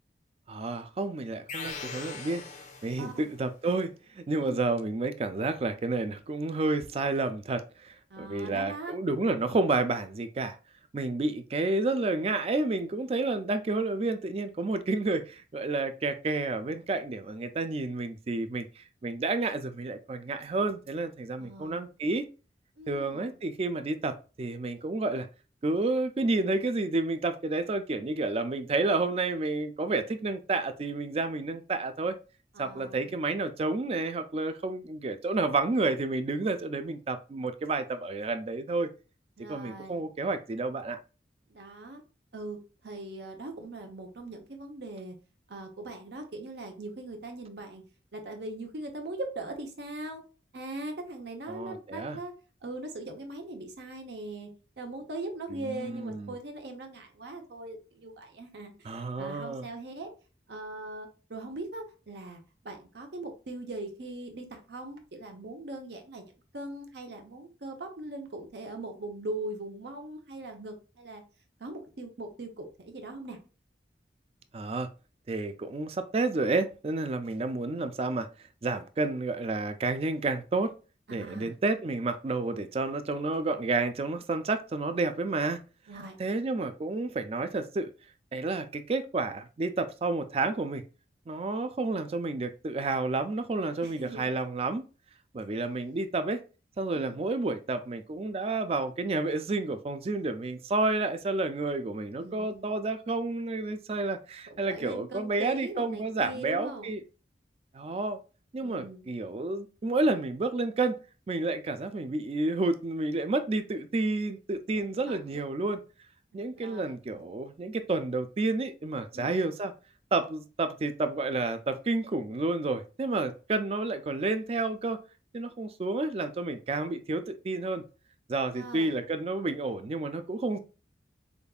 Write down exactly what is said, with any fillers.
Ờ, không, mình lại không đăng ký huấn luyện viên, mình tự tập thôi. Nhưng mà giờ mình mới cảm giác là cái này nó cũng hơi sai lầm thật, bởi vì À, vậy là hả? cũng đúng là nó không bài bản gì cả. Mình bị cái rất là ngại ấy, mình cũng thấy là đăng ký huấn luyện viên tự nhiên có một cái người, gọi là, kè kè ở bên cạnh để mà người ta nhìn mình thì mình mình đã ngại rồi mình lại còn ngại hơn, thế nên thành ra mình không Ờ. đăng ký. Thường Ừm. ấy thì khi mà đi tập thì mình cũng, gọi là, cứ cứ nhìn thấy cái gì thì mình tập cái đấy thôi, kiểu như kiểu là, mình thấy là hôm nay mình có vẻ thích nâng tạ thì mình ra mình nâng tạ thôi. Hoặc là Ờ. thấy cái máy nào trống này, hoặc là không kiểu, chỗ nào vắng người thì mình đứng ra chỗ đấy mình tập một cái bài tập ở gần đấy thôi, chứ còn mình cũng không Rồi. có kế hoạch gì đâu bạn ạ. Đó, ừ, thì, ờ, đó cũng là một trong những cái vấn đề, ờ, của bạn đó, kiểu như là, nhiều khi người ta nhìn bạn là tại vì nhiều khi người ta muốn giúp đỡ thì sao? À, cái thằng này nó nó Ồ, thế nó à? nó ừ, nó sử dụng cái máy này bị sai nè, ờ, muốn tới giúp nó ghê, nhưng mà thôi Ừm. thấy nó em nó ngại quá thôi, kiểu như vậy á ha. Ờ, hông Ờ. sao hết. Ờ, rồi hông biết á là bạn có cái mục tiêu gì khi đi tập hông? Chỉ là muốn đơn giản là giảm cân hay là muốn cơ bắp nó lên cụ thể ở một vùng đùi, vùng mông hay là ngực, hay là có mục tiêu mục tiêu cụ thể gì đó hông nè? Ờ, thì cũng sắp Tết rồi ấy, thế nên là mình đang muốn làm sao mà giảm cân, gọi là, càng nhanh càng tốt, để À. đến Tết mình mặc đồ để cho nó trông nó gọn gàng, trông nó săn chắc, cho nó đẹp ấy mà. Rồi. Thế nhưng mà cũng phải nói thật sự, đấy là cái kết quả đi tập sau một tháng của mình, nó không làm cho mình được tự hào lắm, nó không làm cho mình được hài lòng lắm. Bởi vì là mình đi tập ấy, xong rồi là mỗi buổi tập mình cũng đã vào cái nhà vệ sinh của phòng gym để mình soi lại xem là người của mình nó có Ừm. to ra không, hay hay sai là Cũng hay là, phải lên kiểu, có cân bé đi ký đồ không, này có giảm kia, đúng béo hông? khi đó, nhưng mà, Ừm. kiểu, mỗi lần mình bước lên cân, mình lại cảm giác mình bị hụt, mình lại mất đi tự ti tự tin rất là Công nhiều nhận. luôn. Những cái lần, Rồi. kiểu, những cái tuần đầu tiên ấy, mà chả Ừm. hiểu sao, tập tập thì tập, gọi là, tập kinh khủng luôn rồi, thế mà cân nó lại còn lên theo cơ, chứ nó không xuống ấy, làm cho mình càng bị thiếu tự tin hơn. Giờ thì tuy Rồi. là cân nó bình ổn nhưng mà nó cũng không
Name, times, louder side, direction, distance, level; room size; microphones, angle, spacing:
voice 1, 0.5-2.4 2.8-10.6 10.9-22.2 22.9-25.3 25.6-32.2 32.6-38.9 39.5-41.0 51.5-52.2 55.5-56.4 58.8-59.6 74.5-74.9 75.3-78.3 78.6-80.7 81.1-85.6 86.2-87.9 88.3-90.8 91.3-94.8 95.3-96.4 96.8-107.0 107.7-108.2 108.5-111.0 111.3-115.8 116.3-119.7 120.1-125.0 125.3-127.8 128.3-130.6, right 3 dB, 35° right, 0.3 m, -30 dB
sound 1, 1.5-3.4, left 4 dB, 45° left, 0.5 m, -40 dB
voice 2, 8.1-9.0 21.4-21.8 22.8-23.4 32.5-33.1 39.4-40.0 41.5-42.0 42.3-45.1 45.5-47.8 48.1-50.2 50.5-52.3 52.6-54.5 54.8-60.1 60.5-66.2 66.5-71.2 71.6-73.4 81.2-81.5 85.9-86.1 93.8-94.4 96.9-97.2 102.2-102.7 104.5-106.9 108.6-109.1 115.1-115.4 116.3-116.9 119.1-119.3 128.5-129.0, right 2 dB, 75° right, 0.8 m, -40 dB
5.1 x 2.3 x 2.4 m
head